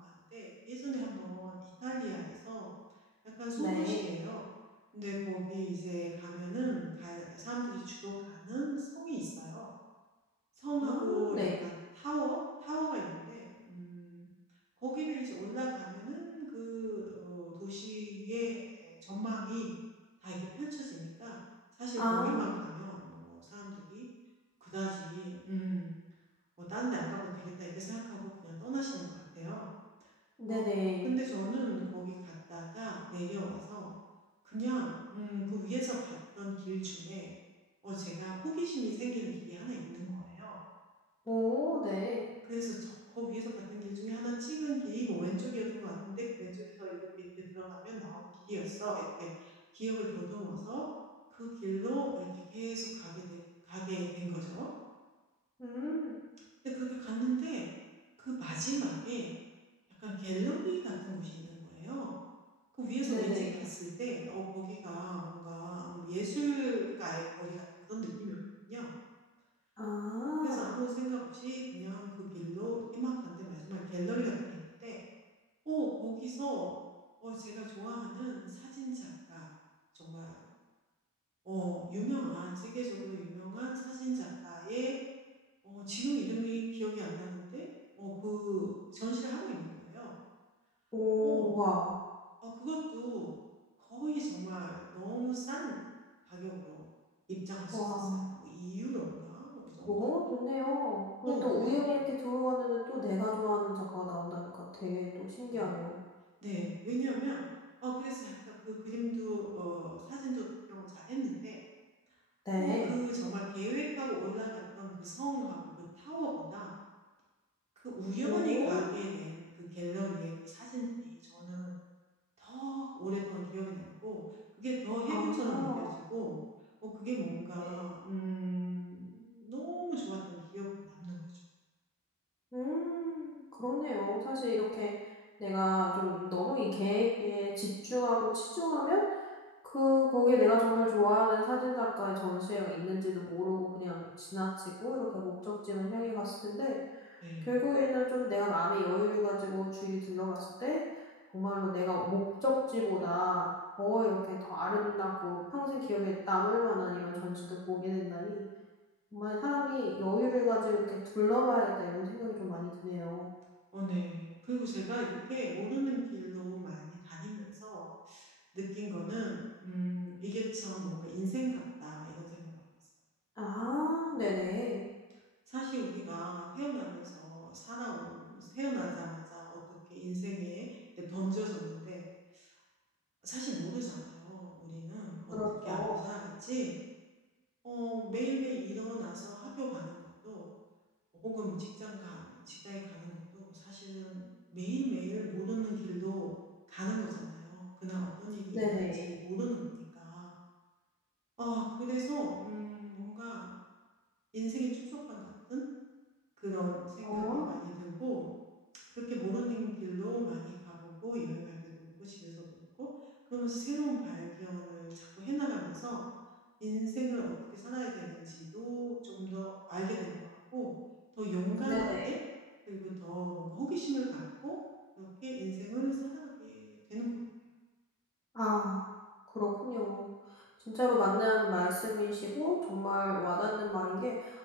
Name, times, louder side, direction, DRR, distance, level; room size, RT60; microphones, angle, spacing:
voice 1, 0.0-2.7 3.4-4.5 4.9-9.7 10.6-14.3 14.8-19.8 20.2-21.4 21.8-24.1 24.6-25.9 26.6-29.7 30.5-30.6 31.0-33.9 34.4-37.3 37.8-40.6 42.5-47.3 47.5-50.8 51.3-53.4 53.7-54.7 56.6-57.7 58.2-59.3 60.0-62.2 62.8-68.4 68.7-68.9 70.4-75.0 75.7-76.7 77.2-79.5 80.0-80.5 81.4-84.9 85.6-87.7 88.0-90.1 91.2-91.5 92.4-93.4 93.9-95.8 96.3-96.9 97.3-100.1 101.3-101.7 105.5-105.7 106.4-107.5 107.8-111.6 112.6-115.6 116.0-116.7 117.8-121.7 122.4-124.2 124.6-126.4 126.8-131.2 147.2-147.5 163.7-168.3 168.5-172.6 175.5-179.6 179.9-180.7 181.1-182.0 183.2-185.2 185.6-186.8 187.6-190.5 191.2-196.3 196.7-200.4 201.4-203.5 204.3-204.8 205.1-205.6 206.4-208.3 209.0-212.9 213.3-216.0 216.6-220.7 221.2-222.2 222.7-224.6 225.0-227.2, right 1 dB, 30° right, -6 dB, 0.7 m, -38 dB
voice 2, 3.6-4.0 10.8-11.6 22.0-22.5 30.4-31.1 41.3-42.3 55.6-56.2 63.1-63.6 69.8-70.6 90.9-92.0 97.7-98.3 99.9-106.0 112.5-112.9 118.2-119.0 125.1-125.9 127.6-127.8 132.5-134.9 135.4-139.0 139.6-144.5 144.8-147.2 147.5-151.0 151.3-158.4 159.1-163.3 173.4-174.9 185.3-186.0 198.5-199.1 207.0-207.6 221.6-222.1 228.3-228.9 229.3-234.4, left 2 dB, 15° left, -6 dB, 0.4 m, -32 dB
4.6 x 2.1 x 2.3 m, 1.2 s
head